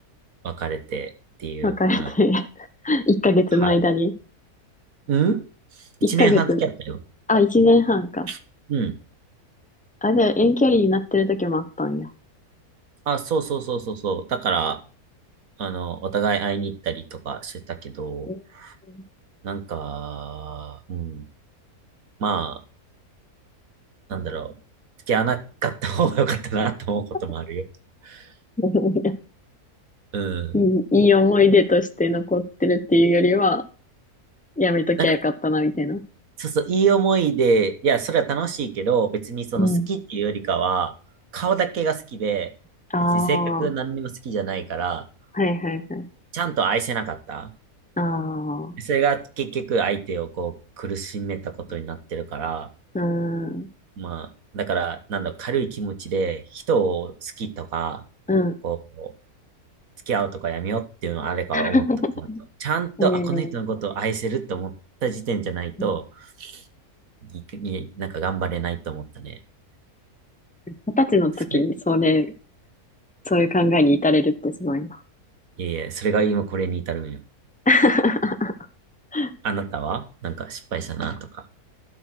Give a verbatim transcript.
別れてっていう、別れまていっかげつのあ、はい。間に。うん一1年半付きヶ月の、合ったよ。あ、いちねんはんか。うん。あ、じゃあ遠距離になってる時もあったんや。あ、そうそうそうそうそう。だから、あの、お互い会いに行ったりとかしてたけど、なんか、うん。まあ、なんだろう。付き合わなかった方が良かったなと思うこともあるよ。うん。いい、いい思い出として残ってるっていうよりは、やめときゃよかったな、みたいな。そうそう、いい思いで、いや、それは楽しいけど、別にその好うん。きっていうよりかは、顔だけが好きで、あ別に性格あ、何にも好きじゃないから、はいはいはい。ちゃんと愛せなかった。ああ、それが結局相手をこう苦しめたことになってるから、うん、まあ、だから、なんだろう、軽い気持ちで人を好きとか、うん。こう、付き合うとかやめようっていうのはあれかは思ったことなんだ。ちゃんと、あ、この人のええ、ことを愛せるって思った時点じゃないと、いいなんか頑張れないと思ったね。二十歳の時にそれ、そういう考えに至れるってすごいな。いえいえ、それが今これに至るのよ。あなたはなんか失敗したなとか。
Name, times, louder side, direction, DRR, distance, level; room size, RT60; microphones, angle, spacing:
voice 1, 0.4-1.1 1.4-2.1 3.5-3.7 5.1-5.4 6.1-7.0 8.3-8.4 8.7-8.9 13.1-14.8 15.6-18.3 18.5-18.7 19.4-21.2 22.2-22.6 24.1-24.5 25.1-27.6 28.0-28.3 30.1-30.6 35.0-35.1 36.4-40.9 41.3-42.5 43.1-45.1 46.3-47.5 48.8-52.7 54.0-58.0 58.6-59.1 60.1-61.8 62.6-64.7 65.0-66.6 67.2-69.4 71.5-71.6 75.6-77.2 79.4-81.4, right 6 dB, 65° right, 10 dB, 1.7 m, -26 dB
voice 2, 1.6-2.4 2.8-4.1 6.0-6.6 7.3-8.3 10.0-12.1 18.3-18.4 18.9-19.0 28.6-29.1 30.5-33.6 34.6-36.0 39.6-39.9 42.9-43.7 45.3-46.1 48.0-48.7 52.9-53.7 58.3-58.6 61.5-62.4 63.0-63.5 65.8-65.9 71.0-72.3 73.3-74.9 77.7-78.5 79.1-79.3, left 2 dB, 5° left, 9 dB, 0.7 m, -20 dB
12.0 x 7.1 x 6.1 m, 0.36 s
omnidirectional pair, 1.6 m